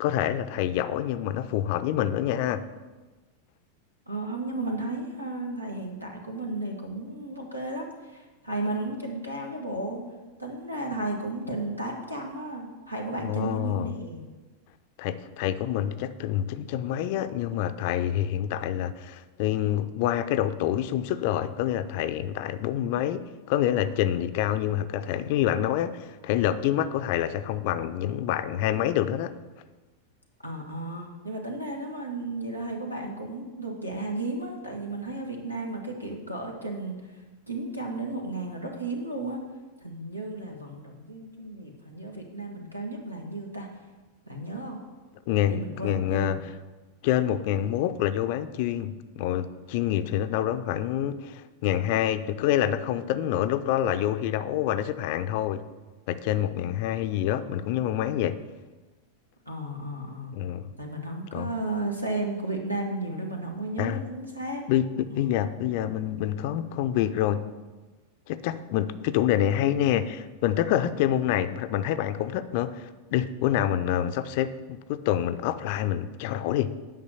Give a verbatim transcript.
Có thể là thầy giỏi nhưng mà nó phù hợp với mình nữa nha. Ờ, hông, nhưng mà mình thấy, a, thầy hiện tại của mình thì cũng ô kê lắm, thầy mình cũng trình cao chứ bộ, tính ra thầy cũng trình tám trăm á, thầy của bạn trình bao nhiêu nè? Ồ, thầy thầy của mình chắc trình chín trăm mấy á, nhưng mà thầy thì hiện tại là ừm, qua cái độ tuổi sung sức rồi, có nghĩa là thầy hiện tại bốn mươi mấy, có nghĩa là trình thì cao nhưng mà thật ra thể giống như bạn nói á, thể lực trước mắt của thầy là sẽ không bằng những bạn hai mấy được hết á. Ờ, ờ, nhưng mà tính ra nếu mà vậy là thầy của bạn cũng thuộc dạng hàng hiếm á, tại vì mình thấy ở Việt Nam mà cái kiểu cỡ trình chín trăm đến một ngàn là rất hiếm luôn á. Hình như là vận động viên chuyên nghiệp, hình như ở Việt Nam mình cao nhất là nhiêu ta? Bạn nhớ hông? Tại vì mình Ngàn quên ngàn quên à, rồi. trên một ngàn mốt là vô bán chuyên, còn chuyên nghiệp thì nó đâu đó khoảng ngàn hai, có nghĩa là nó không tính nữa, lúc đó là vô thi đấu và nó xếp hạng thôi, là trên một ngàn hai hay gì đó, mình cũng nhớ mang máng vậy. Ờ, ờ, ờ, Ừ. tại mình hổng có Còn xem của Việt Nam nhiều nên mình hổng có nhớ à chính xác. bây, bây, bây giờ bây giờ mình mình có công việc rồi, chắc chắc mình cái chủ đề này hay nè, mình rất là thích chơi môn này, mình thấy bạn cũng thích nữa. Đi bữa nào mình, ờ, mình sắp xếp cuối tuần mình offline mình trao đổi đi.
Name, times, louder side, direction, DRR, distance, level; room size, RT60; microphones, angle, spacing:
voice 1, 0.0-2.6 13.2-13.9 15.0-23.2 23.5-29.3 45.3-46.5 47.0-55.6 56.1-58.4 60.3-60.7 61.3-61.5 63.8-64.0 64.7-67.4 68.3-76.7, left 11 dB, 50° left, 13 dB, 0.5 m, -27 dB
voice 2, 4.1-10.0 10.4-14.2 30.4-37.0 37.5-39.4 39.8-43.7 44.3-44.8 45.5-46.4 59.5-60.4 60.8-64.6 65.1-65.3, right 2 dB, 90° right, 0 dB, 1.7 m, -34 dB
9.3 x 5.6 x 6.8 m, 1.2 s
figure-of-eight pair, 90°, 0 cm